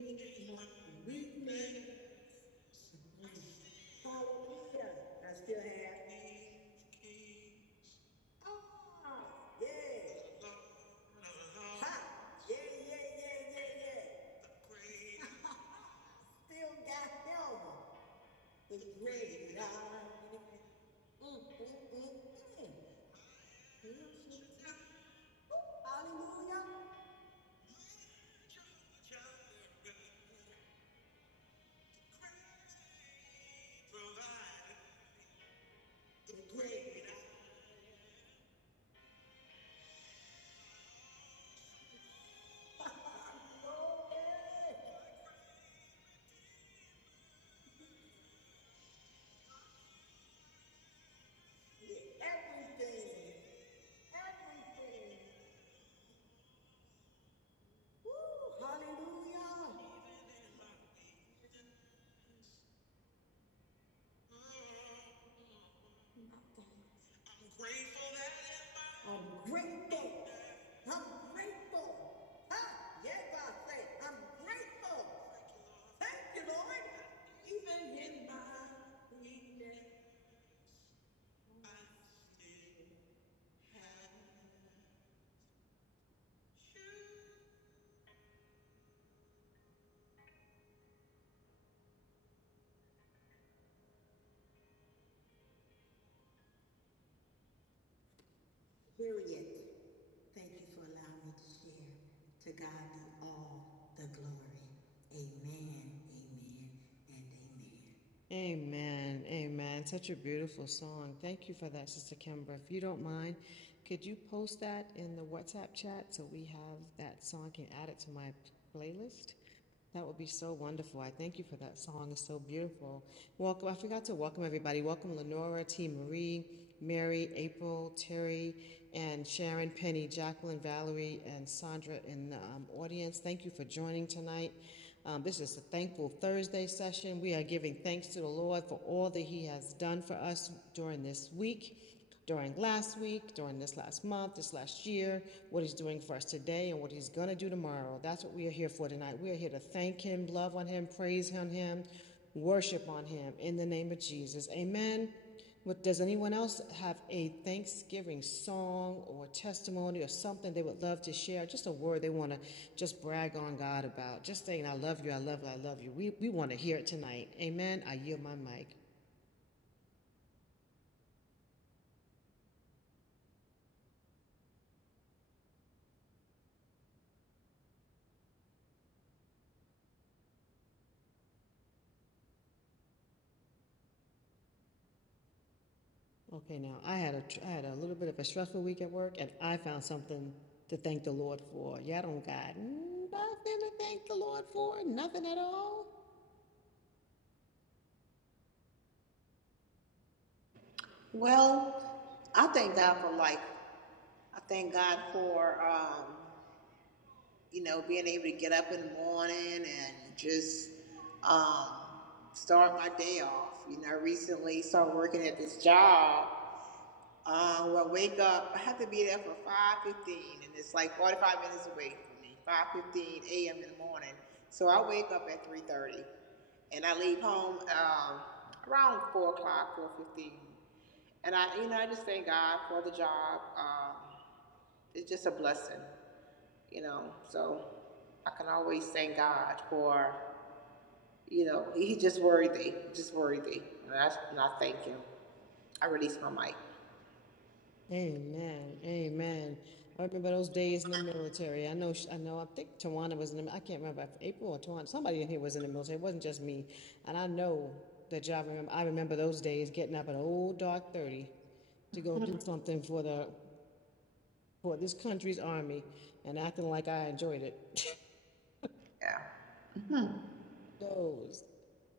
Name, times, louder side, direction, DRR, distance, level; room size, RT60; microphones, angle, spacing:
voice 1, 0.0-2.4 2.7-8.0 8.4-14.2 14.7-20.7 21.2-38.4 38.9-56.8 58.0-61.9 62.3-62.6 64.3-72.1 72.5-77.1 77.4-80.1 80.7-80.9 81.5-83.0 83.6-84.9 86.6-87.4 88.1-88.4 90.2-90.9 93.3-93.4 94.6-94.8 95.4-95.9 99.0-99.6 100.3-102.0 102.4-103.6 104.0-104.7 105.1-106.7 107.1-108.0 121.5-121.6, left 1 dB, 75° left, 2 dB, 2.1 m, -49 dB
voice 2, 108.3-118.3 118.7-119.5 119.9-126.4 126.8-141.9 142.3-155.1 155.4-168.7 186.3-190.3 190.7-195.8 247.9-257.8 258.1-261.3 261.9-263.3 264.6-268.0 270.8-271.4, left 3 dB, 35° left, 15 dB, 0.5 m, -40 dB
voice 3, 201.1-201.6 202.3-203.4 204.3-206.3 207.5-211.9 212.3-216.3 217.2-224.2 224.5-226.0 226.7-228.2 228.7-229.9 230.2-230.4 231.2-234.0 234.9-235.9 236.7-237.6 238.4-240.1 241.3-245.0 245.8-246.5 250.9-251.0 262.2-262.3 269.0-269.2 269.7-270.2, right 4 dB, 50° right, 9 dB, 0.8 m, -32 dB
21.0 x 18.0 x 7.8 m, 2.4 s
head